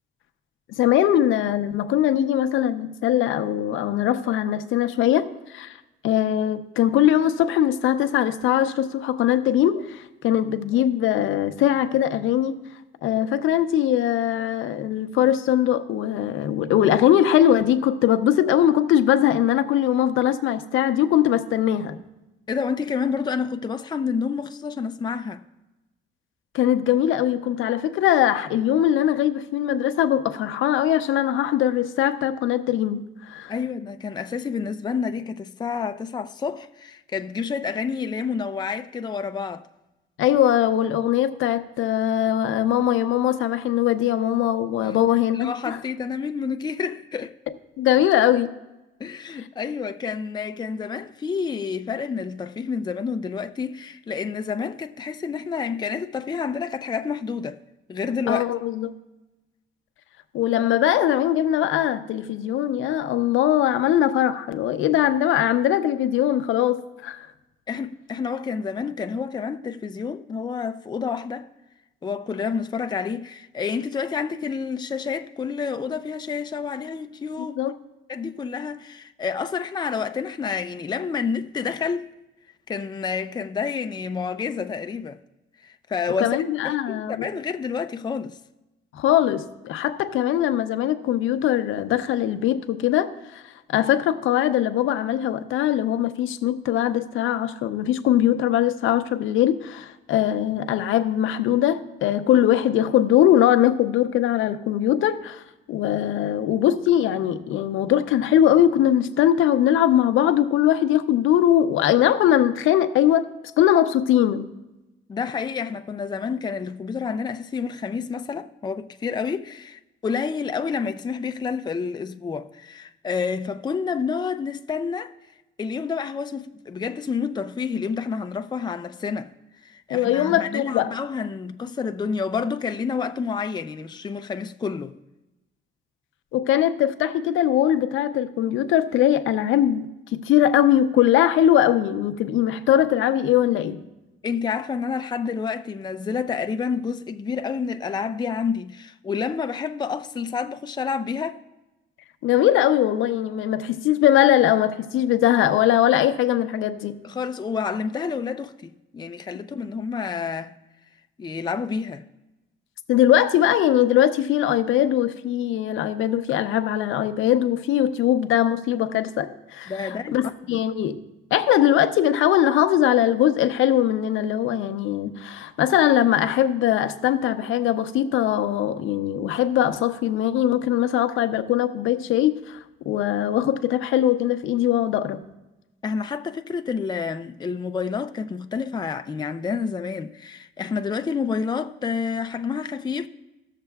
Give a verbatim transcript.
زمان آه، لما كنا نيجي مثلا نتسلى او او نرفه عن نفسنا شويه، آه، كان كل يوم الصبح من الساعه تسعة للساعه عشرة الصبح قناه دريم كانت بتجيب آه، ساعه كده اغاني. آه، فاكره انتي آه، الفار الصندوق و- و- والاغاني الحلوه دي، كنت بتبسط قوي، ما كنتش بزهق ان انا كل يوم افضل اسمع الساعه دي، وكنت بستناها. ايه ده، وانتي كمان برضو انا كنت بصحى من النوم مخصوص عشان اسمعها. كانت جميلة قوي. كنت على فكرة اليوم اللي انا غايبة فيه من المدرسة ببقى فرحانة قوي عشان انا هحضر الساعة بتاعت قناة دريم. ايوه ده كان اساسي بالنسبه لنا، دي كانت الساعه تسعة الصبح، كانت بتجيب شويه اغاني اللي هي منوعات كده ورا بعض. ايوه، والاغنية بتاعت آه، ماما يا ماما سامحي النوبة دي يا ماما وبابا لو هنا. حسيت انا من منوكير. جميلة قوي. ايوه كان كان زمان في فرق من الترفيه من زمان ودلوقتي، لان زمان كانت تحس ان احنا امكانيات الترفيه عندنا كانت حاجات محدوده غير اه دلوقتي. بالظبط. ولما بقى زمان جبنا بقى تلفزيون، يا الله عملنا فرح، اللي هو ايه ده، عندنا عندنا تلفزيون خلاص. احنا احنا هو كان زمان كان هو كمان التلفزيون هو في اوضه واحده، هو كلنا بنتفرج عليه. يعني انت دلوقتي عندك الشاشات، كل اوضه فيها شاشه وعليها يوتيوب بالظبط. والحاجات دي كلها. اه، اصلا احنا على وقتنا احنا يعني لما النت دخل كان كان ده يعني معجزه تقريبا. فوسائل وكمان الترفيه بقى زمان غير دلوقتي خالص. خالص، حتى كمان لما زمان الكمبيوتر دخل البيت وكده، انا فاكره القواعد اللي بابا عملها وقتها، اللي هو مفيش نت بعد الساعه عشرة، مفيش كمبيوتر بعد الساعه عشرة بالليل، آه، العاب محدوده، آه، كل واحد ياخد دور ونقعد ناخد دور كده على الكمبيوتر. و- وبصي يعني يعني الموضوع كان حلو قوي، وكنا بنستمتع وبنلعب مع بعض وكل واحد ياخد دوره، واي نعم كنا بنتخانق ايوه، بس كنا مبسوطين. ده حقيقي، احنا كنا زمان كان الكمبيوتر عندنا اساسي يوم الخميس مثلا، هو بالكتير قوي، قليل قوي لما يتسمح بيه خلال في الاسبوع. آه، فكنا بنقعد نستنى اليوم ده بقى، هو اسمه بجد اسمه يوم الترفيه، اليوم ده احنا هنرفه عن نفسنا، ايوه احنا يوم مفتوح هنلعب بقى بقى. وهنكسر الدنيا. وبرده كان لينا وقت معين يعني مش يوم الخميس كله. وكانت تفتحي كده الوول بتاعة الكمبيوتر تلاقي ألعاب كتيرة قوي وكلها حلوة قوي، يعني تبقي محتارة تلعبي ايه ولا ايه. انتي عارفة ان انا لحد دلوقتي منزلة تقريبا جزء كبير قوي من الالعاب دي عندي، ولما بحب افصل ساعات بخش العب بيها. جميلة قوي والله، يعني ما ما تحسيش بملل او ما تحسيش بزهق ولا ولا اي حاجة من الحاجات دي. خالص، وعلمتها لاولاد اختي يعني خليتهم ان هم يلعبوا بيها. بس دلوقتي بقى، يعني دلوقتي في الايباد وفي الايباد وفي العاب على الايباد وفي يوتيوب، ده مصيبة كارثة. ده ده بس لوحده. يعني احنا دلوقتي بنحاول نحافظ على الجزء الحلو مننا، اللي هو يعني مثلا لما احب استمتع بحاجة بسيطة يعني واحب اصفي دماغي، ممكن مثلا اطلع البلكونة كوباية شاي و- واخد كتاب حلو كده في ايدي واقعد اقرا. احنا حتى فكرة ال- الموبايلات كانت مختلفة ع- يعني عندنا زمان. احنا دلوقتي الموبايلات آه، حجمها خفيف،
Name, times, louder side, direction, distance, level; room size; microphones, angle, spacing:
voice 1, 0.8-5.3 5.5-5.7 6.0-12.6 13.0-22.0 26.5-33.5 40.2-45.5 47.8-48.5 58.3-58.9 60.3-67.3 77.6-77.7 86.2-87.3 88.9-93.4 93.7-105.4 105.7-113.3 113.6-114.5 129.9-130.9 136.3-139.9 140.1-143.8 152.2-157.0 162.9-169.7 170.1-170.2 170.5-171.0 171.3-182.6 182.9-185.2, left 11 dB, 80° left, 0.6 m, -21 dB
voice 2, 22.5-25.4 33.5-39.7 44.8-45.0 45.3-47.3 49.0-57.6 57.9-58.4 67.7-71.5 72.0-77.7 78.1-82.1 82.7-85.2 85.6-86.4 86.6-88.4 115.1-125.1 125.6-129.3 129.6-135.0 144.2-151.4 157.0-160.5 161.2-162.0 169.7-170.6 185.8-193.1, left 6 dB, 20° left, 0.4 m, -29 dB
16.5 x 6.6 x 2.3 m
cardioid pair, 90°, 20 cm